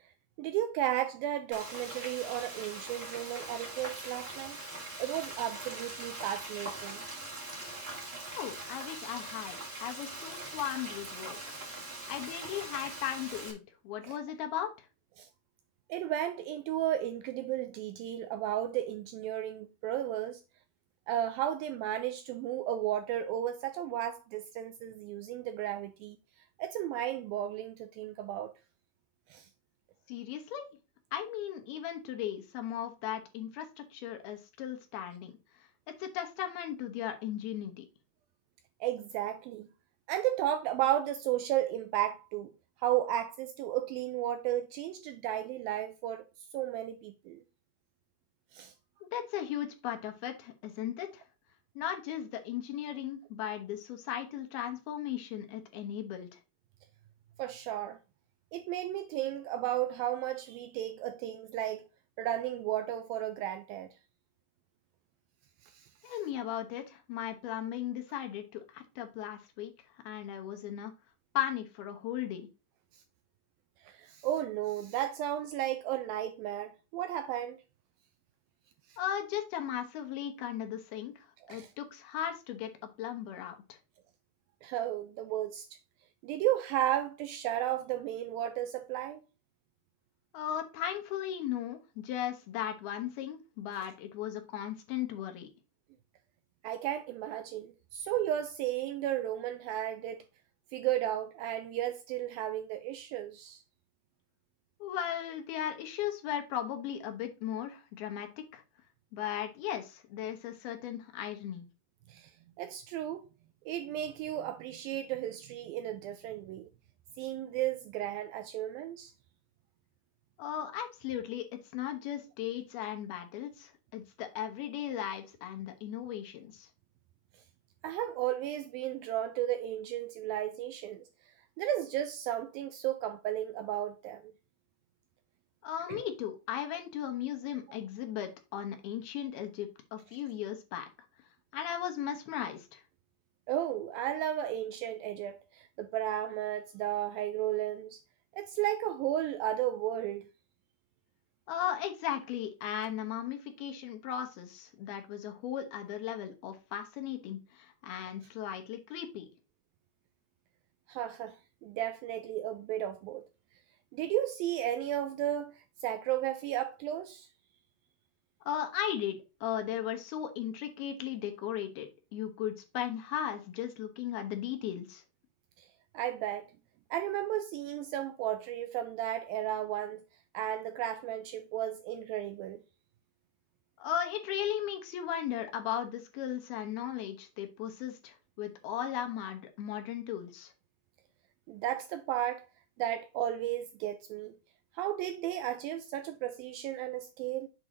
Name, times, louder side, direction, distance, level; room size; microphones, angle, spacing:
voice 1, 0.4-4.6 5.0-7.0 14.0-14.2 15.2-15.3 15.9-20.4 21.1-26.2 26.6-28.5 29.3-29.5 38.8-39.7 40.1-42.5 42.8-46.2 46.5-47.4 48.5-48.7 57.4-58.0 58.5-61.8 62.2-63.9 65.6-66.1 73.8-77.6 78.9-79.0 81.5-81.7 84.6-85.8 86.2-89.2 96.6-100.2 100.7-103.6 112.1-112.3 112.6-113.3 113.7-116.7 117.2-119.1 127.8-131.0 131.6-134.3 135.9-136.0 143.5-148.0 148.4-150.3 160.9-163.2 163.9-167.3 175.6-175.7 175.9-176.5 176.9-180.0 180.3-182.6 191.5-192.5 192.8-194.4 194.7-197.5, right 12 dB, 80° right, 2.1 m, -34 dB
Frying (food), 1.5-13.5, right 2 dB, 35° right, 0.9 m, -42 dB
voice 2, 8.3-11.6 12.1-14.7 30.1-30.7 31.1-35.3 36.0-37.9 49.0-51.2 51.8-56.4 66.0-69.7 70.0-70.9 71.3-72.5 79.0-82.7 83.0-83.8 90.3-95.5 104.8-108.6 109.1-111.6 120.4-121.5 121.7-126.7 135.6-140.9 141.5-142.8 151.5-159.3 168.5-175.0 183.8-190.5, left 10 dB, 75° left, 2.9 m, -37 dB
7.8 x 4.8 x 3.7 m
omnidirectional pair, 4.7 m